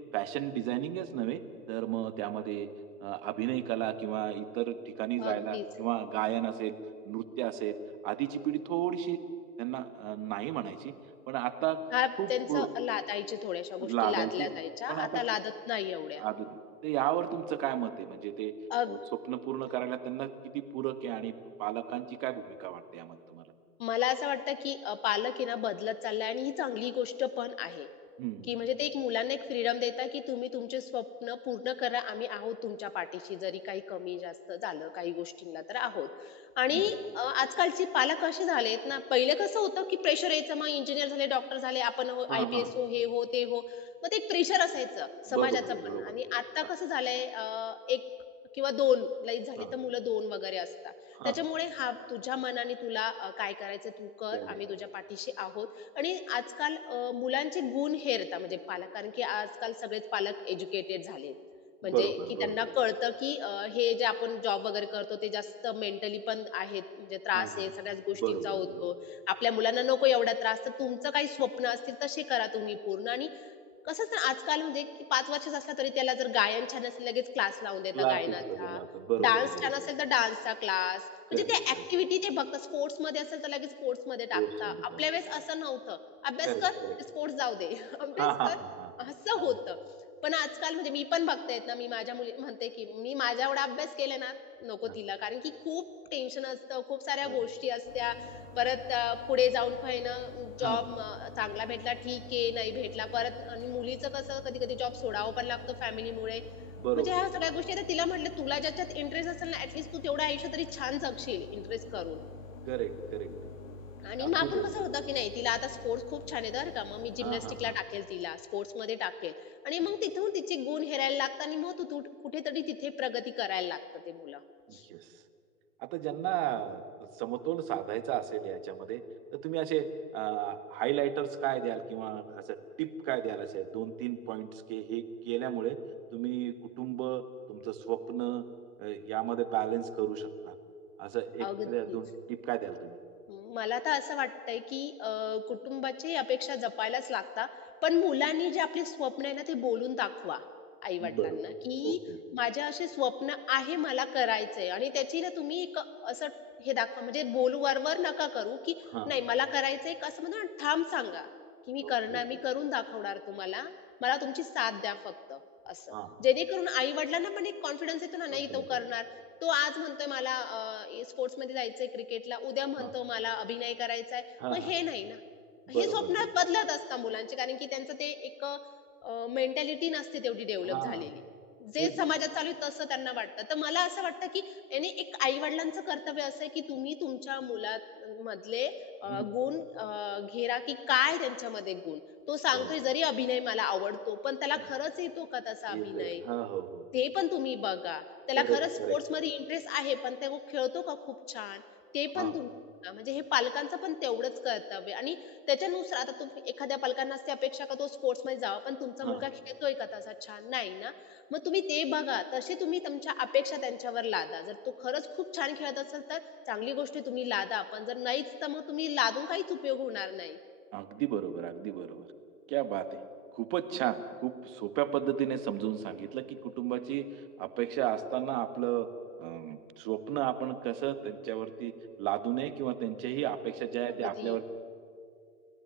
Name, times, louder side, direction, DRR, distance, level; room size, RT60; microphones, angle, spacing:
voice 1, 0.1-1.4 1.7-2.7 3.0-6.8 7.1-7.8 8.0-9.2 9.6-10.9 11.3-11.8 12.2-12.7 13.8-14.5 14.9-15.3 16.2-18.5 18.9-19.0 19.3-21.3 21.6-23.5 28.2-28.5 36.7-36.8 42.3-42.7 45.3-46.1 49.6-49.7 51.1-51.4 54.3-54.6 61.8-62.6 67.3-67.5 68.2-68.9 77.9-79.3 79.5-79.7 81.3-81.5 84.3-85.0 86.4-87.0 88.2-88.9 89.4-89.5 94.8-95.0 97.2-97.4 100.6-100.8 106.8-107.1 112.7-113.3 114.2-114.7 117.2-117.8 124.7-125.1 125.8-129.0 129.3-129.9 130.1-135.8 136.1-138.4 138.8-140.6 141.0-143.0 151.0-151.4 151.8-152.2 158.9-159.1 161.8-162.2 165.9-166.2 168.3-168.7 172.8-172.9 174.4-174.7 175.7-176.1 180.7-181.1 181.8-182.0 189.1-189.3 192.5-192.7 195.7-196.8 198.4-199.0 202.2-202.4 209.0-209.2 220.7-222.1 222.5-223.0 223.3-228.9 229.2-231.7 232.0-234.5, right 12 dB, 35° right, 11 dB, 1.7 m, -33 dB
voice 2, 5.2-5.6 11.9-16.2 18.7-19.0 23.8-27.9 28.5-45.6 45.9-48.0 48.5-50.9 51.2-61.3 61.8-73.5 73.8-78.8 79.2-81.0 81.3-86.0 86.2-86.7 87.1-88.6 89.0-89.8 90.2-95.8 96.1-106.4 107.0-112.2 114.0-119.3 119.6-122.0 122.3-123.8 124.1-124.4 124.7-124.8 141.4-142.0 143.3-147.5 147.8-150.4 150.8-152.0 152.3-156.3 156.6-158.7 159.1-161.3 161.7-163.7 164.0-165.4 165.6-169.0 169.4-174.2 174.5-175.2 175.7-178.6 179.0-181.2 181.6-188.7 189.0-192.0 192.3-196.2 196.9-201.6 201.9-202.5 202.8-215.1 215.3-216.2 216.5-220.4 233.9-234.4, left 10 dB, 40° left, 13 dB, 1.0 m, -32 dB
sound 1, 97.8-117.7, left 2 dB, 60° left, 3.2 m, -47 dB
30.0 x 17.0 x 9.6 m, 2.3 s
hypercardioid pair, 140°, 46 cm